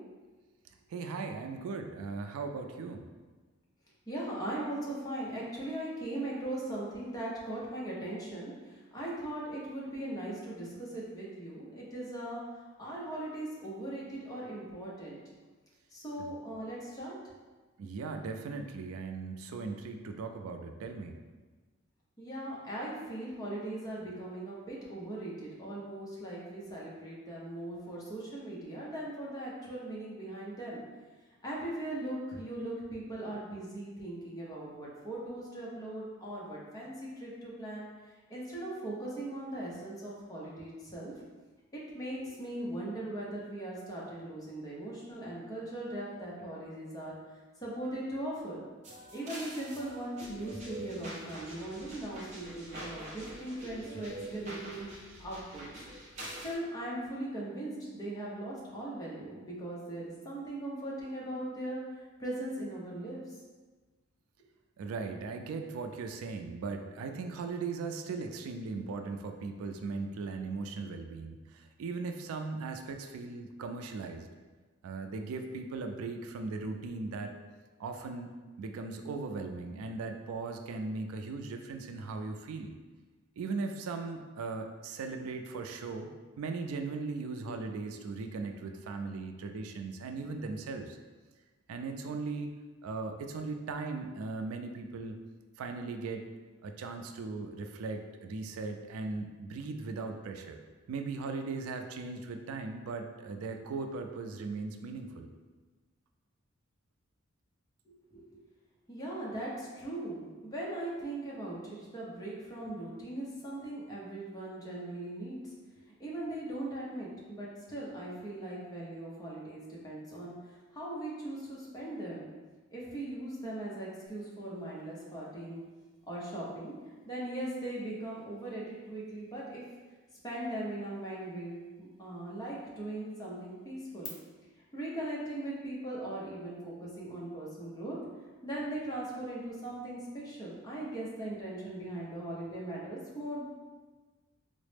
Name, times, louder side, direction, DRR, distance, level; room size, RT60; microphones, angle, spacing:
voice 1, 0.9-3.1 16.2-16.3 17.8-21.2 64.8-74.3 74.8-77.3 77.8-78.3 78.6-82.7 83.4-86.1 86.4-91.0 91.7-92.5 92.8-95.2 95.6-96.3 96.6-100.6 100.9-105.3, right 4 dB, 85° right, 5 dB, 0.3 m, -38 dB
voice 2, 4.1-12.4 12.8-15.2 15.9-17.1 22.2-30.8 31.4-37.9 38.3-41.1 41.7-47.1 47.6-48.6 49.1-54.9 55.2-55.7 56.4-63.4 107.9-108.4 108.9-115.4 116.0-122.3 122.7-125.6 126.1-126.7 127.0-129.6 130.2-134.1 134.7-138.0 138.4-143.5, right 1 dB, 15° left, -5 dB, 0.7 m, -39 dB
sound 1, 48.8-56.5, right 1 dB, 30° right, 0.6 m, -45 dB
sound 2, 124.1-134.1, left 6 dB, 70° left, 0.7 m, -60 dB
3.8 x 2.0 x 3.2 m, 1.3 s
head